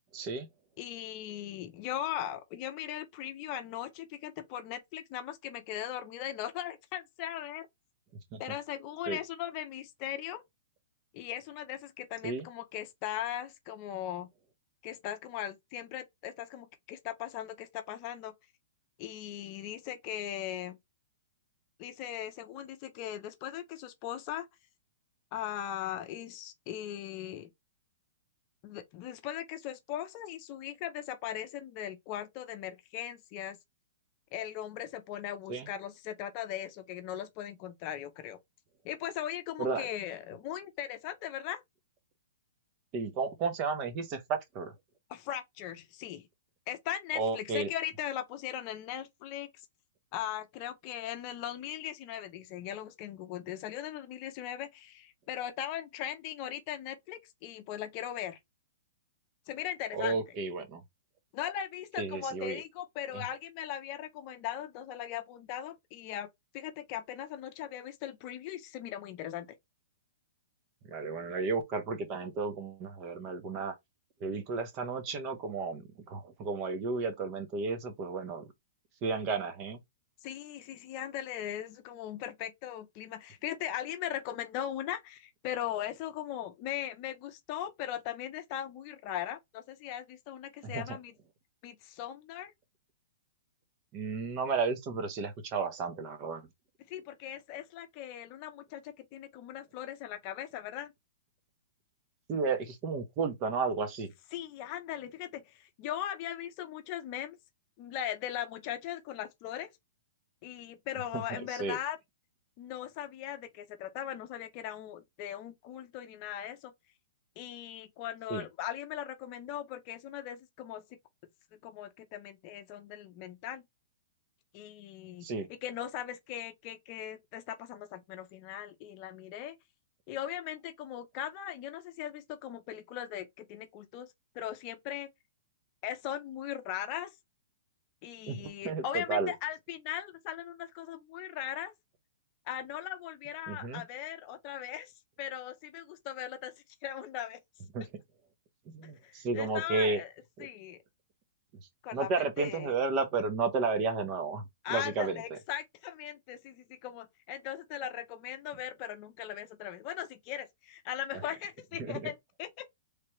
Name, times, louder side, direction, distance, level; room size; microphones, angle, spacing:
voice 1, 0.1-0.5 8.3-8.4 9.1-9.2 12.2-12.5 35.5-35.7 39.6-39.9 42.9-44.7 47.1-47.7 59.9-60.8 62.0-62.6 63.1-63.2 70.9-73.8 74.2-78.5 79.0-79.8 90.6-91.0 93.9-96.4 102.3-104.1 111.1-111.8 118.3-118.4 125.2-125.5 138.3-139.3 143.5-143.8 147.7-147.9 148.7-150.0 150.4-150.5 151.9-155.2 161.8-162.1, right 4 dB, 30° right, 0.8 m, -33 dB
voice 2, 0.8-7.7 8.4-10.4 11.1-14.3 14.8-18.3 19.0-20.8 21.8-24.5 25.3-27.5 28.6-33.6 34.3-38.4 38.8-41.6 45.1-46.3 46.7-49.5 50.1-58.4 59.5-60.2 61.3-66.3 66.5-69.5 80.2-91.1 91.6-92.5 96.9-100.9 104.3-107.4 107.8-109.7 110.4-112.0 112.6-116.7 117.4-120.8 121.6-123.6 124.5-125.3 125.6-129.6 130.1-134.1 134.3-135.1 135.8-137.1 138.0-141.7 142.5-144.9 145.2-146.5 146.8-147.4 149.0-150.1 150.4-150.8 151.8-152.1 152.4-152.7 154.6-162.7, left 11 dB, 35° left, 0.7 m, -39 dB
3.3 x 2.9 x 3.0 m
hypercardioid pair, 150°, 0 cm